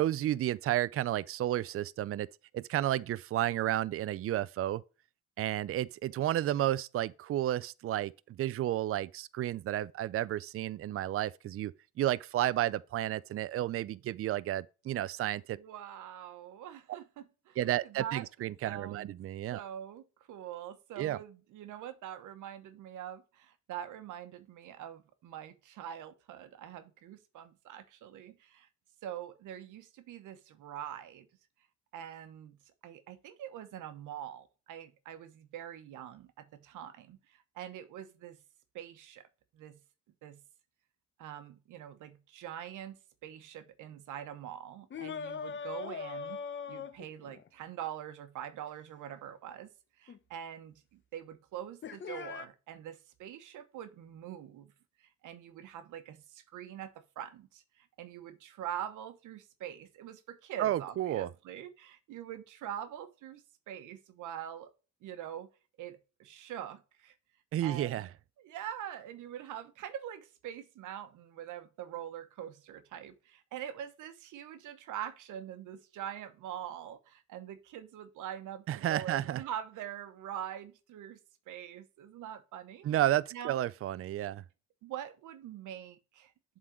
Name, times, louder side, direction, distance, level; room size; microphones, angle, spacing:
voice 1, 0.0-2.3 2.5-4.8 5.4-8.1 8.4-15.6 17.6-19.6 21.0-21.2 60.6-61.3 67.5-68.1 78.7-79.4 82.8-84.4, right 13 dB, 50° right, 0.4 m, -32 dB
voice 2, 15.5-17.6 17.8-18.3 18.6-19.1 19.5-28.7 29.0-31.3 31.9-32.6 32.8-38.4 38.7-39.3 39.5-39.8 40.2-40.4 41.2-46.4 46.7-49.7 50.0-54.7 55.0-64.7 65.0-65.5 65.8-67.2 67.6-68.1 68.4-81.2 81.5-82.9 83.3-83.6 84.8-86.3, right 10 dB, 85° right, 1.0 m, -44 dB
Old man scream, 44.9-47.5 50.1-50.2 51.8-52.5, left 6 dB, 40° left, 0.7 m, -40 dB
7.6 x 3.9 x 4.3 m
cardioid pair, 90°, 30 cm